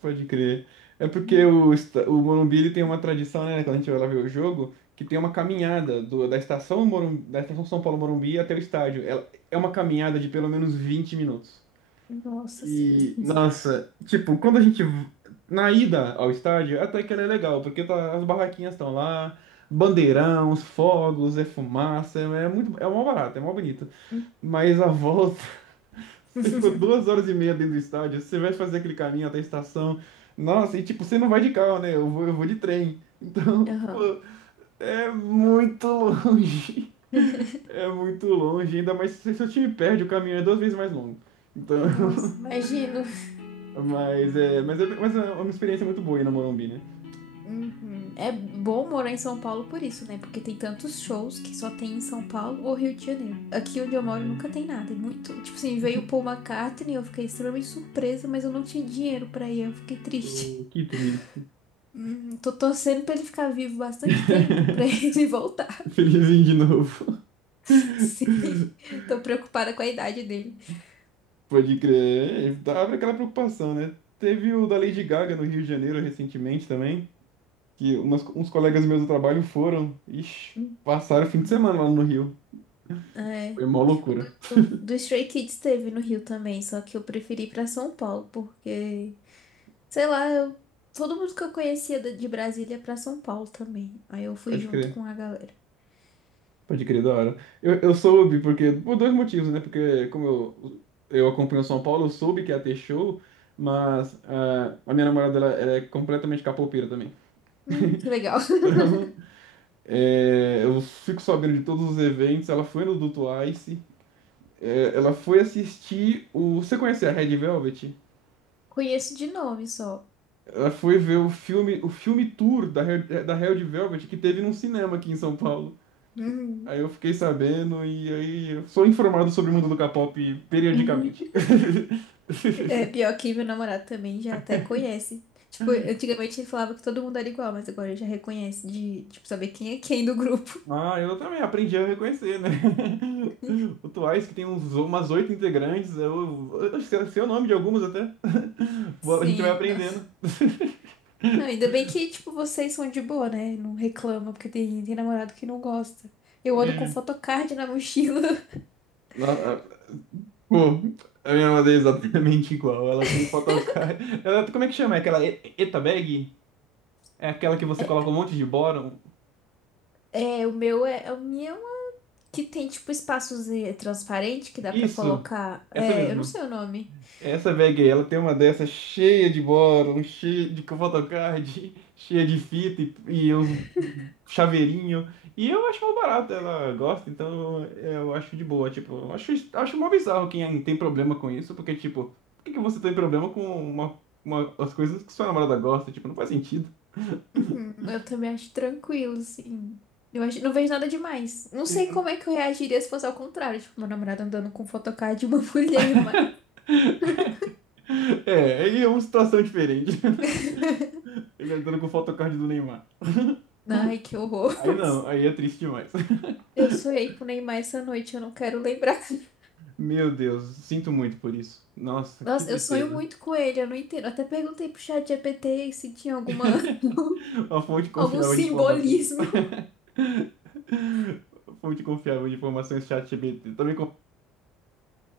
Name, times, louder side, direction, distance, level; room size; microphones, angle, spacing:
voice 1, 0.0-0.6 1.0-4.7 5.0-9.2 9.5-11.4 12.6-19.3 19.7-24.1 24.4-25.6 25.9-26.2 26.4-34.2 34.8-36.9 37.1-41.2 41.6-42.3 42.6-42.8 43.7-46.8 54.2-54.4 60.2-61.4 64.0-64.8 66.0-67.2 67.7-68.7 68.9-69.2 70.7-70.8 71.5-73.9 74.2-77.1 77.8-80.5 80.9-82.3 82.9-83.1 83.6-84.8 94.5-94.9 96.7-100.8 101.1-103.2 103.6-107.1 107.7-108.0 108.6-109.1 109.9-113.8 114.6-117.9 120.5-125.7 126.7-131.0 131.3-132.7 134.3-134.6 135.6-135.9 140.7-150.9 151.2-151.5 156.6-156.9 159.1-159.6 159.9-160.9 161.2-166.3 167.2-169.0 174.7-175.2 175.7-176.3 177.2-181.7 182.0-183.9 184.3-192.1 192.5-193.9 194.3-196.7 197.0-197.6 197.8-198.0 201.7-202.0 205.8-206.3 206.7-207.0 207.9-210.2 211.4-213.4 213.7-213.9 214.6-216.8 219.8-222.1 222.5-223.0 226.3-226.7 227.3-228.8 229.3-229.4 230.0-230.3 230.7-231.1 231.6-233.9, right 8 dB, 80° right, 0.4 m, -23 dB
voice 2, 12.1-12.7 13.2-13.3 24.1-24.3 26.4-26.8 33.7-34.1 37.1-37.6 41.8-43.3 47.4-60.5 60.9-61.3 61.9-65.9 68.3-70.9 80.6-80.8 81.4-81.7 83.1-83.6 84.5-89.2 89.9-90.6 90.9-95.5 107.7-109.0 118.8-120.0 126.2-126.7 130.7-131.5 132.7-135.2 135.7-140.6 143.4-143.6 149.2-149.8 151.4-155.9 156.4-158.6 159.1-159.3 163.0-163.7 167.8-167.9 170.1-172.0 172.3-177.3 183.4-184.1 197.3-199.8 200.1-206.3 207.0-207.2 210.2-211.0 211.4-211.5 213.7-214.9 216.6-219.3 222.2-227.2 228.0-229.4, left 5 dB, 30° left, 0.4 m, -28 dB
sound 1, 41.9-60.2, left 6 dB, 75° left, 1.1 m, -41 dB
3.7 x 2.1 x 2.4 m
cardioid pair, 140°, 0 cm